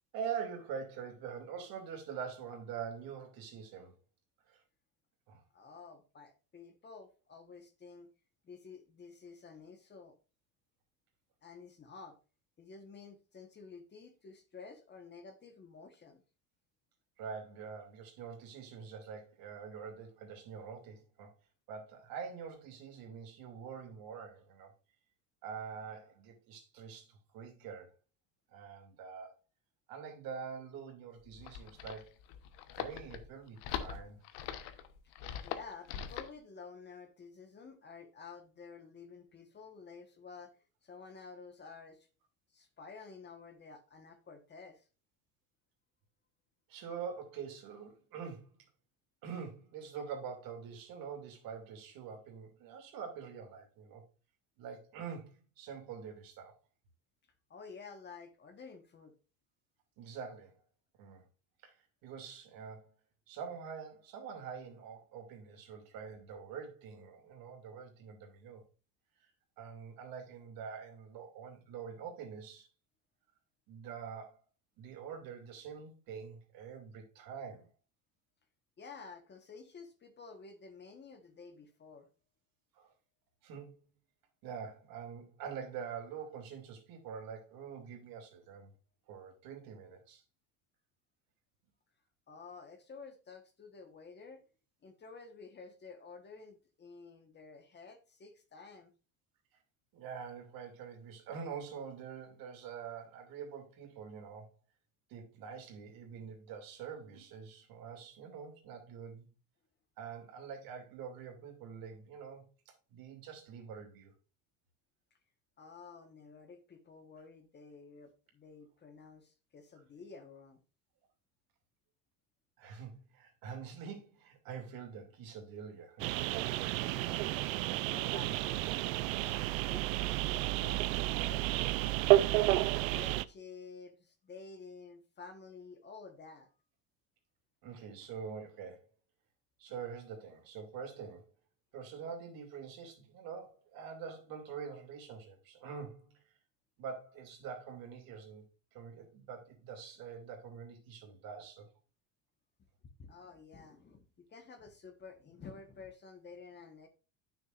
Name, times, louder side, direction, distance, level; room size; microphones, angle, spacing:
voice 1, 0.1-3.9 4.5-4.6 5.3-5.4 17.2-21.3 21.7-24.7 25.4-27.9 28.5-29.3 29.9-32.2 32.8-34.2 46.7-48.7 49.2-54.0 54.6-56.5 60.0-60.6 61.0-61.2 61.6-62.9 63.3-68.6 69.2-69.3 69.6-72.7 73.7-74.4 74.8-77.7 82.7-82.9 83.4-83.8 84.4-88.7 89.1-90.2 99.9-104.5 105.1-109.3 110.0-114.1 122.6-126.1 137.6-138.9 139.6-141.3 141.7-146.3 146.8-148.4 148.7-151.7, right 6 dB, 60° right, 2.7 m, -45 dB
voice 2, 5.5-8.1 8.4-10.2 11.4-12.2 12.6-16.2 35.0-35.1 35.4-40.5 40.8-42.1 42.5-44.8 57.5-59.1 78.8-82.1 92.3-94.4 94.8-98.9 115.6-120.6 126.8-127.4 127.9-131.9 132.9-136.5 153.0-156.9, left 4 dB, 25° left, 1.3 m, -52 dB
paper sounds, 31.2-36.4, left 9 dB, 75° left, 1.2 m, -42 dB
Full Moon with Magpies and Corellas - short, 126.0-133.2, right 17 dB, 90° right, 0.6 m, -31 dB
9.6 x 6.6 x 2.5 m
supercardioid pair, 130°, 40 cm